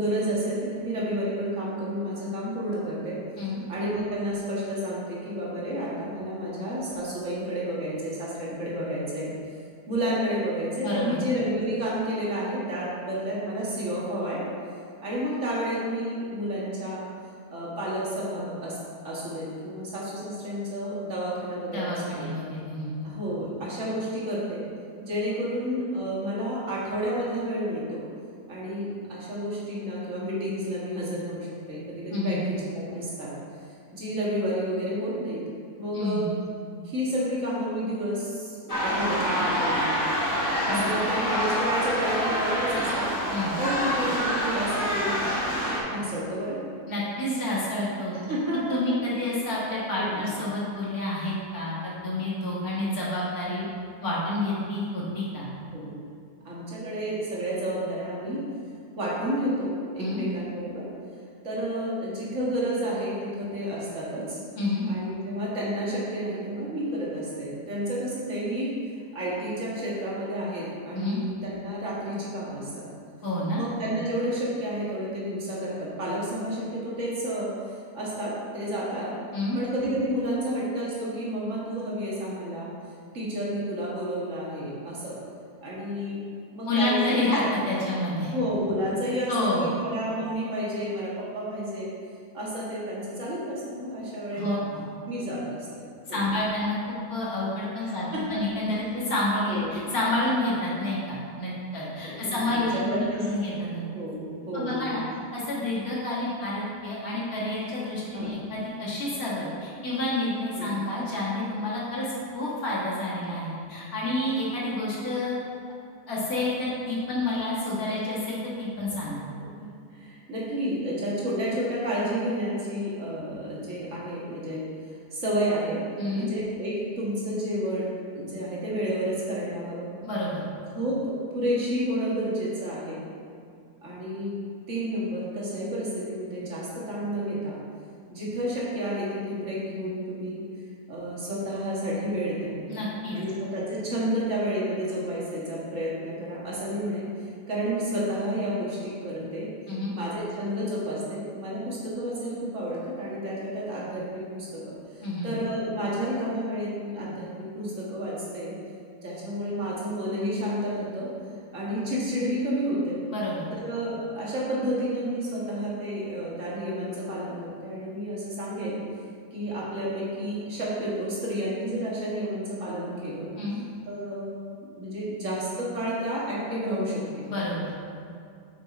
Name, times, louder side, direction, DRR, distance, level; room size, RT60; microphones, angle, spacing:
voice 1, 0.0-3.2 3.7-9.3 9.9-14.4 15.0-17.0 17.5-18.8 19.0-22.2 23.0-24.6 25.0-28.0 28.5-32.4 32.7-33.3 33.9-35.4 35.8-36.3 36.8-40.1 40.6-43.1 43.6-45.2 45.8-46.7 48.1-48.8 49.9-50.3 55.7-56.0 56.5-58.4 59.0-60.9 61.4-64.4 64.9-68.7 69.1-72.9 73.5-77.5 77.9-79.1 79.5-82.7 83.1-85.2 85.6-86.2 86.5-87.5 87.9-91.9 92.3-94.6 95.1-96.3 97.8-98.4 98.8-98.9 99.5-99.8 102.0-103.2 103.9-105.0 108.1-108.4 110.6-110.7 119.1-119.2 119.5-124.6 125.1-125.8 126.2-129.9 130.7-133.0 133.8-134.3 134.7-137.6 138.1-140.4 140.9-142.6 143.1-149.5 149.9-154.6 154.9-158.5 159.0-161.1 161.5-163.0 163.5-168.8 169.3-173.3 173.9-174.3 174.8-177.2, equal, 50° right, -6 dB, 2.0 m, -30 dB
voice 2, 10.8-11.2 21.7-23.0 32.1-32.4 35.9-36.3 40.6-40.8 43.3-43.6 46.9-48.1 48.7-53.6 54.0-55.5 60.0-60.2 64.6-64.9 70.9-71.2 73.2-73.6 79.3-79.6 86.6-88.3 89.3-89.7 94.3-94.8 96.1-96.8 97.1-103.9 104.5-105.0 105.3-112.1 112.3-115.3 116.1-119.2 126.0-126.3 130.0-130.4 142.7-143.2 149.7-149.9 155.0-155.4 163.1-163.5 173.4-173.6 177.3-177.7, left 1 dB, 65° left, -6 dB, 2.2 m, -29 dB
sound 1, 38.7-45.8, equal, 30° left, 1.9 m, -26 dB
6.4 x 6.0 x 4.2 m, 2.3 s
omnidirectional pair, 1.7 m